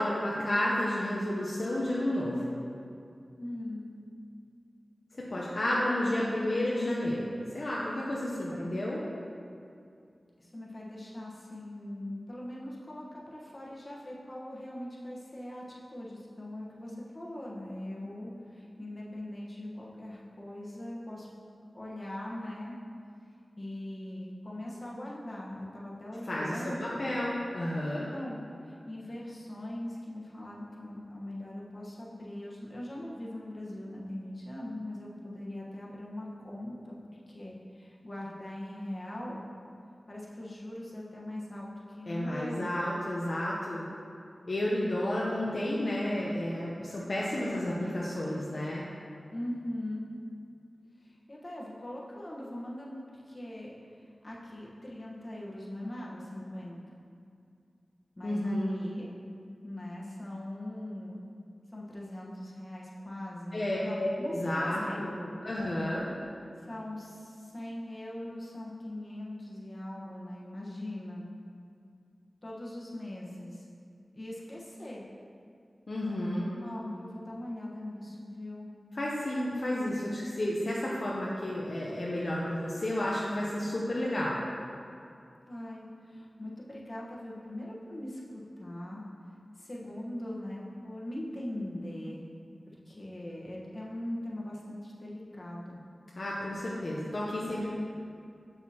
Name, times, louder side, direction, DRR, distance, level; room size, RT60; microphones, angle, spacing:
voice 1, 0.0-2.5 5.2-9.0 26.3-28.1 42.1-43.9 44.5-48.8 58.2-58.8 63.5-65.1 65.4-66.1 75.9-76.5 78.9-84.4 96.2-97.7, left 1 dB, 60° left, -5 dB, 0.7 m, -31 dB
voice 2, 3.4-4.0 5.3-6.4 8.1-8.6 10.4-21.3 21.7-22.8 23.6-27.1 28.1-36.9 37.3-39.4 40.1-41.7 42.0-42.8 49.3-50.1 51.0-53.0 53.3-56.8 58.2-59.1 59.6-61.2 61.7-65.4 66.6-71.2 72.4-73.7 74.1-75.0 76.6-78.7 85.5-89.0 89.6-92.2 92.8-95.8, left 1 dB, 40° left, -5 dB, 1.2 m, -41 dB
6.6 x 6.3 x 2.9 m, 2.4 s
wide cardioid pair, 55°, 0 cm